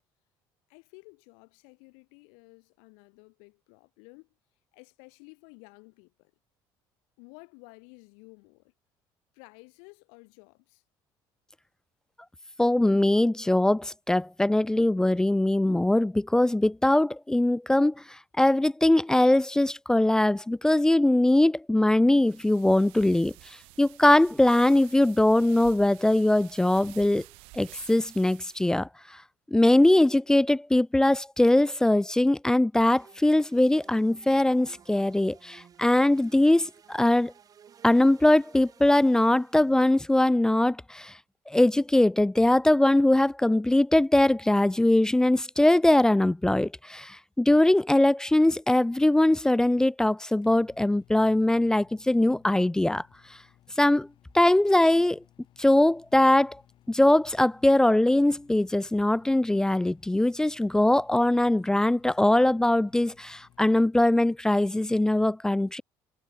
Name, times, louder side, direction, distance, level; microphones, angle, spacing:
voice 1, 0.7-4.3 4.7-6.3 7.2-8.7 9.3-10.8, left 40 dB or more, 90° left, 2.0 m, -53 dB
voice 2, 12.6-23.3 23.8-27.2 27.5-28.9 29.5-37.3 37.8-41.1 41.5-53.0 53.8-54.1 54.3-55.2 55.6-56.6 56.9-65.8, left 1 dB, 5° left, 0.3 m, -22 dB
sound 1, 22.2-28.7, right 29 dB, 85° right, 1.4 m, -50 dB
sound 2, 32.9-40.0, right 8 dB, 40° right, 2.7 m, -56 dB
Microwave oven, 48.9-63.9, left 12 dB, 60° left, 5.8 m, -61 dB
cardioid pair, 105°, 9 cm